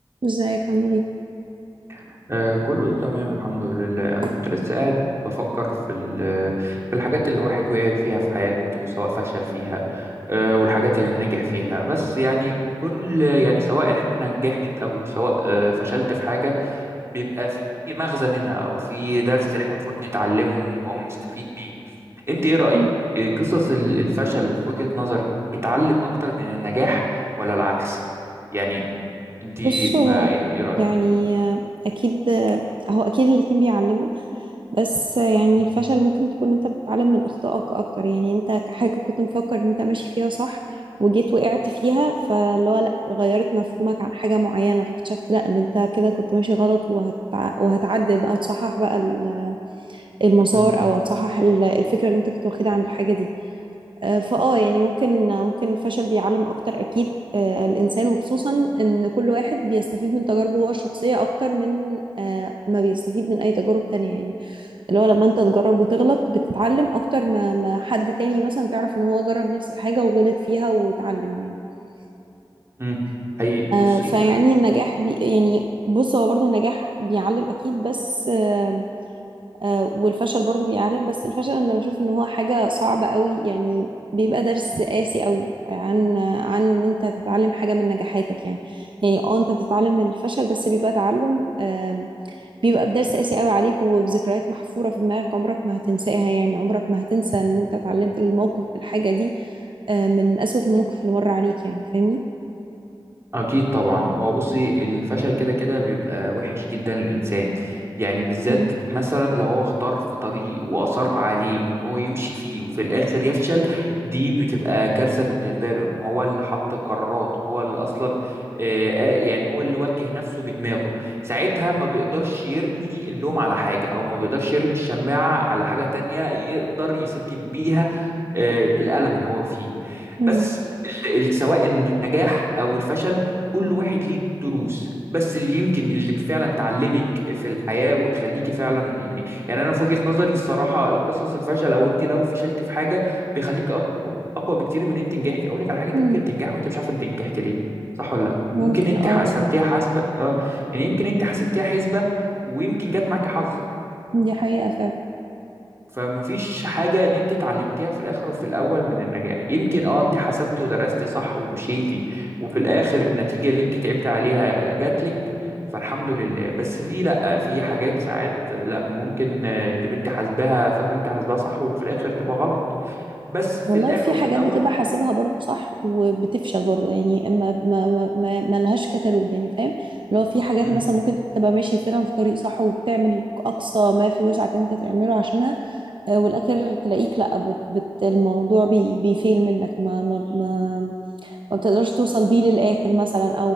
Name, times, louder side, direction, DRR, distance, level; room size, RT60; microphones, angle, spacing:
voice 1, 0.2-1.1 4.2-4.4 22.7-22.9 29.6-30.3 30.8-34.2 34.7-49.6 49.9-53.3 54.0-71.5 73.7-78.8 79.6-99.6 99.9-102.2 108.5-108.7 130.2-130.6 145.9-146.2 148.5-149.5 154.1-154.9 173.7-190.9 191.2-193.5, right 2 dB, 65° right, 3 dB, 0.7 m, -21 dB
voice 2, 1.9-12.5 12.8-16.8 17.1-21.7 22.3-22.8 23.1-25.2 25.6-28.0 28.5-28.8 29.4-30.8 35.5-35.7 50.5-50.7 72.8-73.0 73.4-74.0 103.3-108.6 108.9-130.6 130.8-144.1 144.4-147.6 148.0-148.3 148.6-153.5 155.9-165.1 165.7-172.9 173.3-174.6 180.6-180.8, equal, 30° right, -3 dB, 2.8 m, -23 dB
17.0 x 9.4 x 5.5 m, 3.0 s
wide cardioid pair, 45°, 9 cm